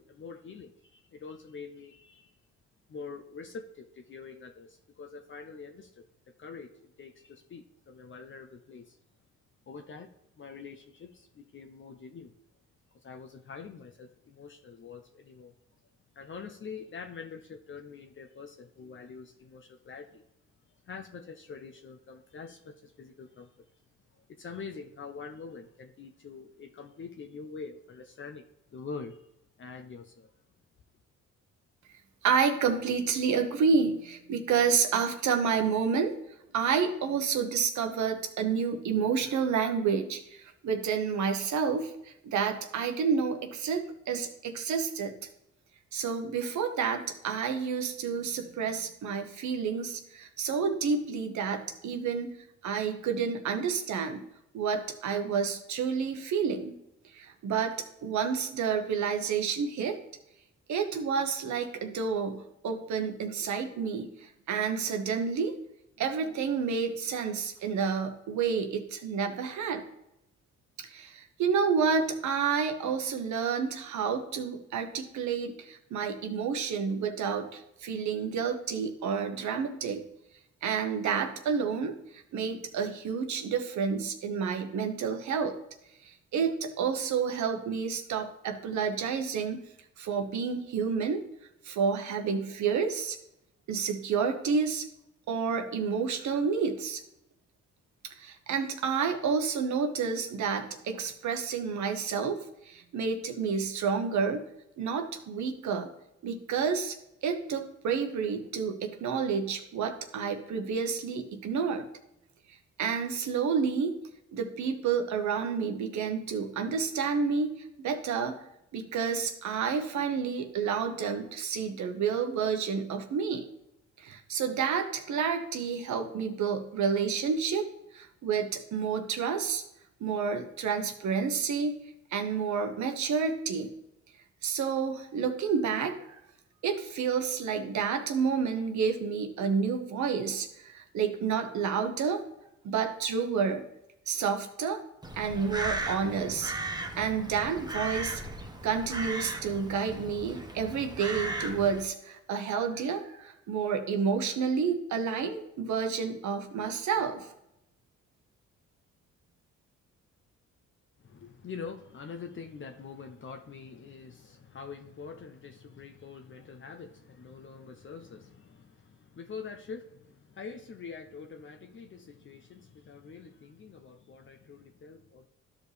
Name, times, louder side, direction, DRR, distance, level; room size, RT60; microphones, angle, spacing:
voice 1, 0.0-2.3 2.9-6.1 6.4-9.0 9.7-12.4 12.9-15.5 16.1-20.2 20.8-23.5 24.1-29.2 29.6-30.3 161.0-175.3, left 5 dB, 40° left, 5 dB, 0.7 m, -45 dB
voice 2, 32.2-36.2 36.5-45.1 45.9-52.3 52.6-54.2 54.5-56.7 57.1-60.0 60.7-65.6 66.0-69.8 70.8-80.0 80.6-85.6 86.0-89.6 90.0-91.2 91.6-93.2 93.7-94.9 95.3-97.0 98.2-104.4 104.8-105.9 106.2-107.0 107.2-111.9 112.8-114.0 114.3-118.4 118.7-123.4 124.0-129.6 130.0-131.8 132.1-133.7 134.4-136.2 136.6-142.2 142.6-143.6 144.1-144.8 145.2-146.5 147.0-148.2 148.6-157.3, right 6 dB, 70° right, 6 dB, 1.1 m, -30 dB
Crow, 145.0-151.9, right 2 dB, 15° right, 1.0 m, -37 dB
12.5 x 5.0 x 3.3 m, 0.82 s
cardioid pair, 90°, 30 cm